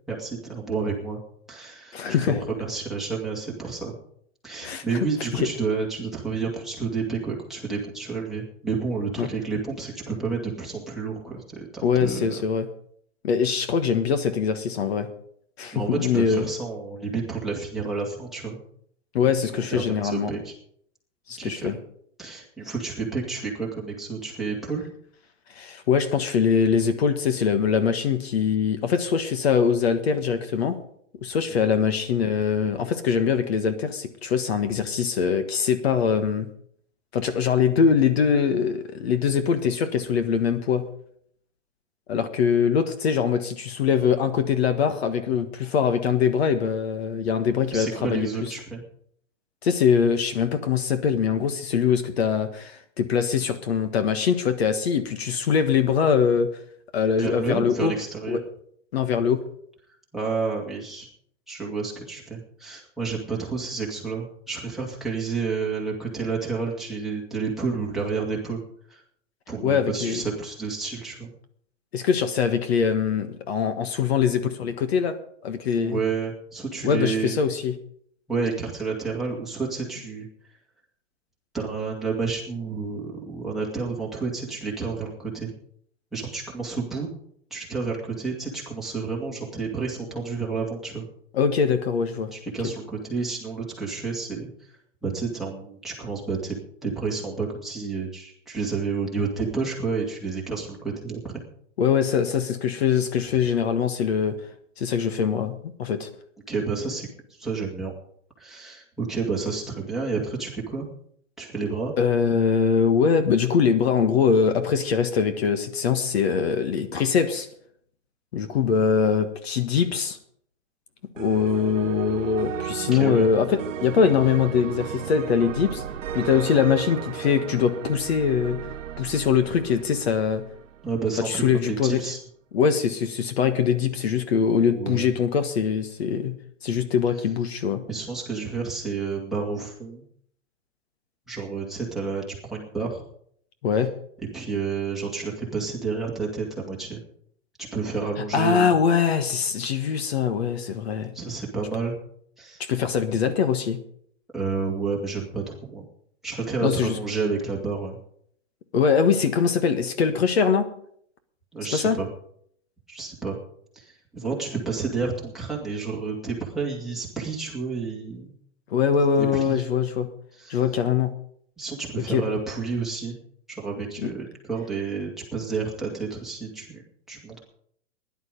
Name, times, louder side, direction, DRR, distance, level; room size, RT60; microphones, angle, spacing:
voice 1, 0.1-1.2 1.5-4.0 4.4-12.4 15.7-18.6 19.6-20.5 21.4-21.8 22.2-24.9 31.5-31.7 47.7-48.8 57.2-58.4 60.1-61.1 61.5-68.6 68.9-69.0 69.5-71.3 75.8-77.4 78.3-80.3 81.5-85.5 86.1-87.1 87.5-91.1 92.3-94.5 95.0-101.4 106.5-107.1 107.4-107.9 108.4-110.9 111.4-111.9 122.9-123.3 130.8-132.2 134.7-135.1 137.9-140.0 141.3-143.0 144.3-147.0 147.7-148.7 151.1-152.0 152.4-152.6 154.3-155.8 156.2-158.0 161.5-162.1 162.9-163.4 163.7-168.3 169.2-169.6 170.4-170.6 171.6-173.2 173.5-176.8 177.1-177.4, right 4 dB, ahead, -4 dB, 2.3 m, -30 dB
voice 2, 1.9-2.4 4.6-4.8 5.3-5.5 9.2-9.3 11.8-12.7 13.2-15.1 15.6-16.4 19.1-20.3 21.3-21.8 25.5-30.8 31.2-36.5 37.1-40.9 42.1-48.5 49.6-56.5 56.9-57.9 58.3-58.4 58.9-59.4 69.6-70.2 71.9-75.2 75.4-76.0 76.8-77.7 91.3-92.3 92.6-92.7 101.8-104.4 104.8-106.1 112.0-117.5 118.3-120.2 121.2-125.8 126.1-128.6 129.0-130.4 131.2-132.0 132.5-137.8 143.6-143.9 148.3-151.1 152.6-153.8 156.6-157.0 158.7-160.7 161.7-162.0 168.7-170.1 170.5-171.1 172.0-172.3 174.0-174.1, left 7 dB, 55° left, 9 dB, 1.5 m, -23 dB
sound 1, 121.2-131.2, right 9 dB, 85° right, 1.1 m, -34 dB
16.0 x 11.0 x 5.3 m, 0.65 s
hypercardioid pair, 165°, 37 cm